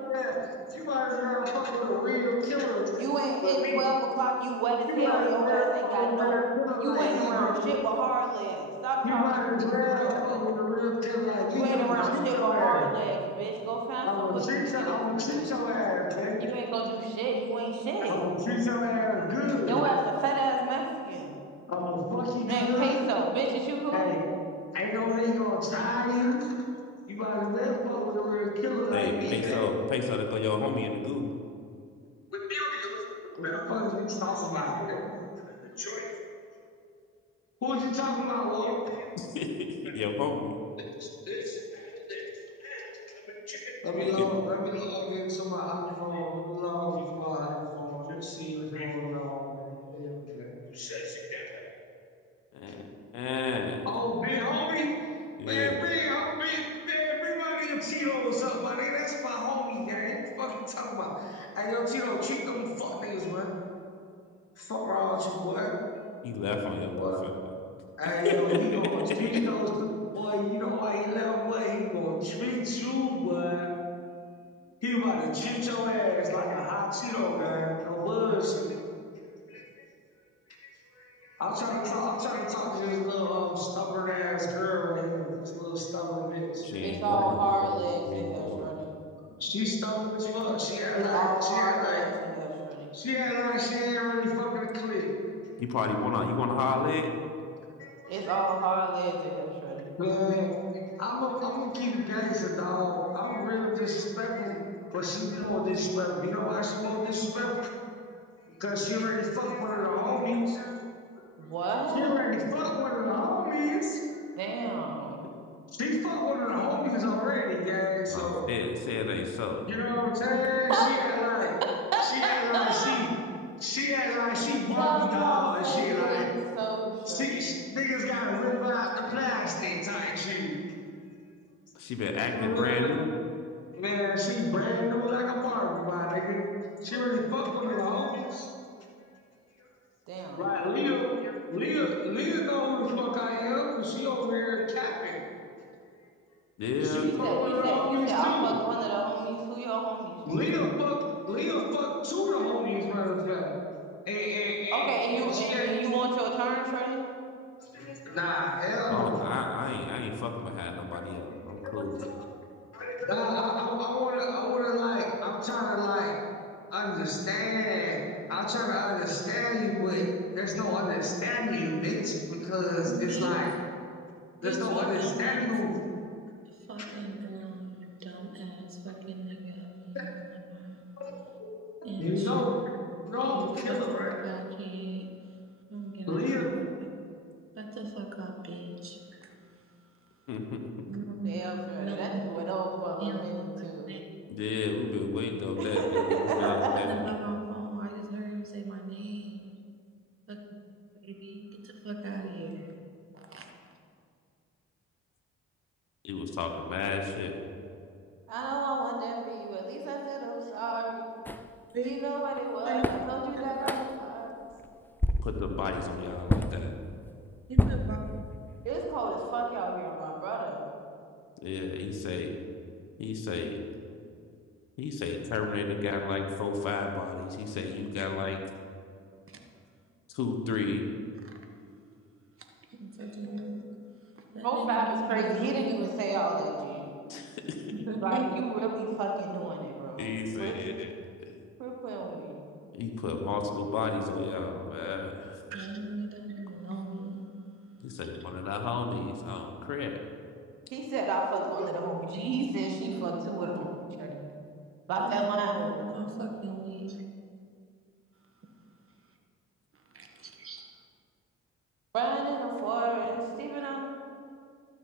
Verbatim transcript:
You ain't at twelve o'clock, you wet as hell, your ass ain't got no, you ain't around shit but hard legs. Stop talking. You ain't around shit but hard legs, bitch. Go find some pussy. You ain't gonna do shit, you ain't shit. Your ass a fat ass Mexican. Named Peso, bitch, is you cool? Ain't no nigga gonna tie you. You gotta live fuck with a real killer. Hey, Peso, Peso to throw your homie in the goo. With millions. What the fuck is you talking about? Who is you talking about, Walt? Your homie. Let me log, let me log into my iPhone. Let me log into my iPhone. Just see what's going on. You said it together. Uh, oh, big homie? Yeah. Man, big homie. Man, bring my nigga Tito's up, my nigga. That's my homie, gang. What the fuck you talking about? Hey, yo, Tito, treat them fuck niggas, man. Fuck wrong with you, boy. He left on your motherfucker. Hey, yo, he gonna treat those, boy. You know why he left, boy? He gonna treat you, boy. He about to treat your ass like a hot Cheeto, man. No bullshit. I'm trying to talk. I'm trying to talk to this little um, stubborn ass girl right here. This little stubborn bitch. It's all hard legs in there, shorty. She stubborn as fuck. She had like, she had like, she had like, she ain't really fucking clear. He probably want to. You want a hard leg? It's all hard legs in there, shorty. Man, I'm gonna, I'm gonna keep it gangster, dog. I'm real disrespectful, but she more disrespectful. You know why she more disrespectful? Because she already fucked one of the homies. What? She already fucked one of the homies. Damn. She fucked one of the homies already, gang. So yeah, say it ain't so. You know what I'm saying? She had like, she had like she, she had like she bumped dog and shit like. So she, niggas gotta rip out the plastic type shit. She been acting brand new. Man, she brand new like a Barbie, my nigga. She already fucked one of the homies. Damn. Right, Leah, Leah, Leah know who the fuck I am, cause she over here capping. Yeah. She said, you said, you said I fucked one of the homies. Who your homies? Leah fucked, Leah fucked two of the homies, matter of fact. And, and, and, okay, and you, and you want your turn, Trey? Nah, hell no. Oh, I, I ain't, I ain't fucking behind nobody else. I'm cool. Nah, I, I, I wanna, I wanna like, I'm trying to like understand. I'm trying to understand you, but there's no understanding you, bitch, because it's like there's no understanding you. Fucking dumb ass fucking nigga. You know, bro, killer, right? Leah. Shut the fuck up, bitch. Yeah, that's what all fucking too. Yeah, we've been waiting on that. Say my name. Fuck, baby, get the fuck out of here. He was talking bad shit. I know I want that for you. At least I said I'm sorry. Do you know what it was? I told you that I was sorry. Put the bites on y'all like that. It's cold as fuck out here, my brother. Yeah, he say, he say. He say Terminator got like four, five bodies. He say you got like two, three. Four, five is crazy. He didn't even say all that, G. Like you really fucking doing it, bro. He said it. Quit playing with me. He put multiple bodies on y'all, man. He said one of the homies on crib. He said I fucked one of the homies. He said she fucked two of them. About that line, I'm fucking weak. Running in the forest, Stephen, I'm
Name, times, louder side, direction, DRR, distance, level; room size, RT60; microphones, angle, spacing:
voice 1, 0.0-3.0 3.4-3.8 4.9-7.8 9.0-12.9 14.0-16.5 18.0-19.8 21.7-23.0 23.9-24.2 24.7-26.7 27.1-29.6 32.3-35.1 35.5-36.1 37.6-39.1 40.8-42.2 42.6-51.7 53.8-54.9 55.5-63.5 64.6-65.7 66.9-67.2 68.0-73.7 74.8-78.8 79.5-79.8 80.6-80.7 81.0-86.8 89.4-92.0 92.9-95.1 97.8-98.3 100.0-104.6 104.9-107.7 108.6-110.8 111.9-114.2 115.7-118.4 119.7-121.5 122.0-123.1 123.6-126.3 127.1-130.6 132.3-132.9 133.7-136.4 136.8-138.5 140.3-145.3 146.8-148.5 150.3-151.0 151.3-153.5 154.1-155.7 157.7-159.2 160.9-161.0 161.3-162.1 162.7-166.2 166.7-168.0 168.3-170.1 170.4-173.5 174.4-175.7 179.9-180.1 181.0-181.1 181.4-181.5 182.0-182.6 182.9-184.1 186.1-186.4, left 2 dB, 50° left, -1 dB, 2.3 m, -30 dB
voice 2, 3.0-6.4 6.8-10.3 11.5-15.5 16.4-18.2 19.7-21.4 22.5-24.1 86.8-89.0 90.9-92.9 98.1-99.9 111.4-112.3 114.4-115.3 120.7-120.9 121.6-122.9 124.7-127.5 140.1-140.5 147.0-150.4 154.7-157.0 191.3-193.9 195.6-196.8 208.3-211.0 211.9-214.3 218.6-220.6 234.4-236.9 238.0-240.1 240.4-240.6 241.6-242.4 250.7-254.2 254.9-255.7 261.9-263.8, right 3 dB, 85° right, 2 dB, 1.2 m, -30 dB
voice 3, 28.9-31.3 39.2-39.7 39.9-40.5 44.0-44.3 52.5-52.9 53.1-53.9 55.4-55.8 66.2-67.3 68.2-69.4 72.3-72.5 86.6-87.8 88.1-88.7 95.6-97.1 118.1-119.7 131.7-133.1 146.6-147.1 158.9-162.0 190.3-190.6 194.3-197.0 206.1-207.4 215.2-216.8 221.4-222.4 223.0-223.5 224.8-228.4 230.1-230.9 237.1-237.6 240.0-240.9 241.2-241.3 242.7-245.4 247.8-250.0, left 5 dB, 75° left, 6 dB, 1.0 m, -32 dB
voice 4, 172.9-173.3 174.4-175.5 176.5-180.9 181.8-182.3 183.3-185.4 185.7-186.9 187.5-189.5 190.9-191.4 191.8-192.2 193.0-194.0 196.4-196.5 196.8-199.6 200.3-200.4 201.0-202.7 203.3-203.4 211.7-211.9 212.6-212.8 213.3-213.9 217.5-218.0 229.3-229.4 231.2-231.3 232.7-233.7 234.2-236.0 237.7-238.3 245.5-247.2 255.0-255.3 255.6-257.0 259.9-260.7, right 2 dB, 40° right, 3 dB, 1.5 m, -38 dB
sound 1, 211.3-211.5 212.4-212.5 212.8-213.1 213.6-214.0 214.5-214.7 215.0-215.4 216.3-216.6 217.6-218.5, left 1 dB, 5° left, 0.5 m, -28 dB
12.5 x 6.3 x 4.0 m, 2.3 s
hypercardioid pair, 45°, 32 cm